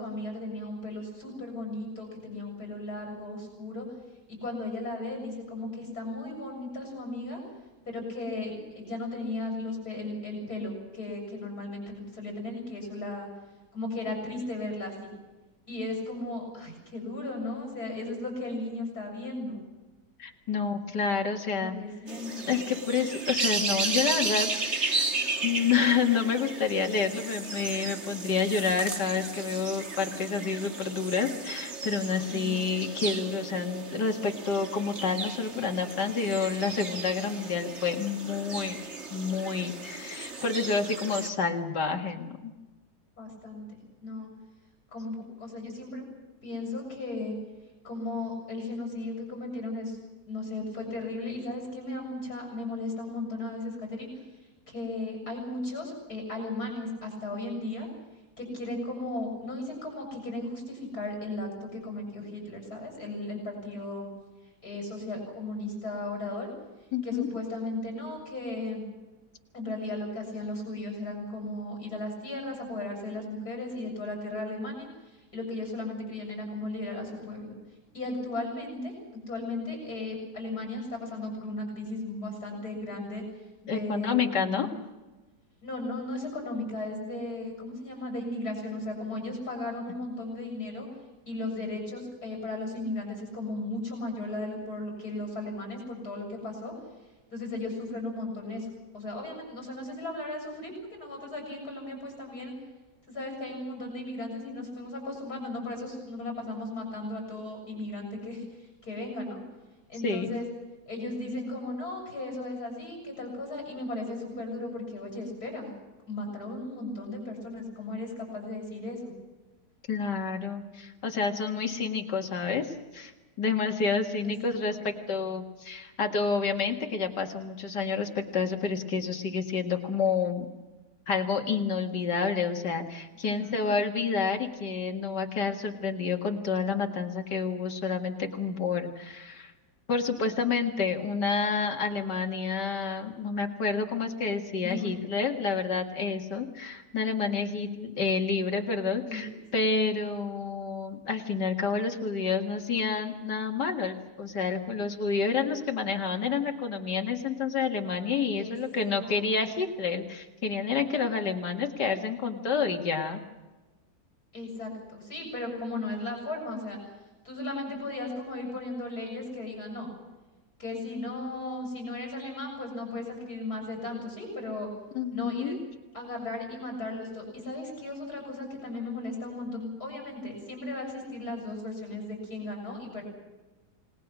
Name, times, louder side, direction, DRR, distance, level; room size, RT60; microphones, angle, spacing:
voice 1, 0.0-3.9 4.3-7.4 7.9-13.3 13.7-15.1 15.7-19.6 21.6-22.5 32.3-32.6 43.2-44.3 44.9-46.1 46.4-47.3 47.8-50.0 50.3-54.3 54.7-57.9 58.4-64.1 64.6-66.5 67.0-68.8 69.5-77.6 77.9-79.0 79.3-83.2 83.6-84.7 85.6-90.9 91.3-96.7 97.3-98.7 98.9-102.5 103.1-109.4 109.9-110.5 110.9-115.7 116.1-119.1 124.2-124.3 124.7-124.8 133.3-133.7 144.6-145.0 149.1-149.3 158.4-158.5 159.0-159.2 164.3-166.8 167.2-169.9 170.6-174.7 175.1-175.6 175.9-183.0, left 2 dB, 65° left, 2 dB, 7.5 m, -36 dB
voice 2, 20.2-21.7 22.5-24.5 24.8-25.1 25.4-38.8 39.1-42.5 66.9-67.3 83.7-84.7 110.0-110.3 119.9-123.1 123.4-130.5 131.1-139.5 139.9-163.2 175.0-175.6, left 5 dB, 85° left, 4 dB, 2.6 m, -29 dB
sound 1, 22.1-41.3, right 3 dB, 45° right, 2.2 m, -34 dB
29.5 x 19.5 x 6.2 m, 1.2 s
omnidirectional pair, 1.8 m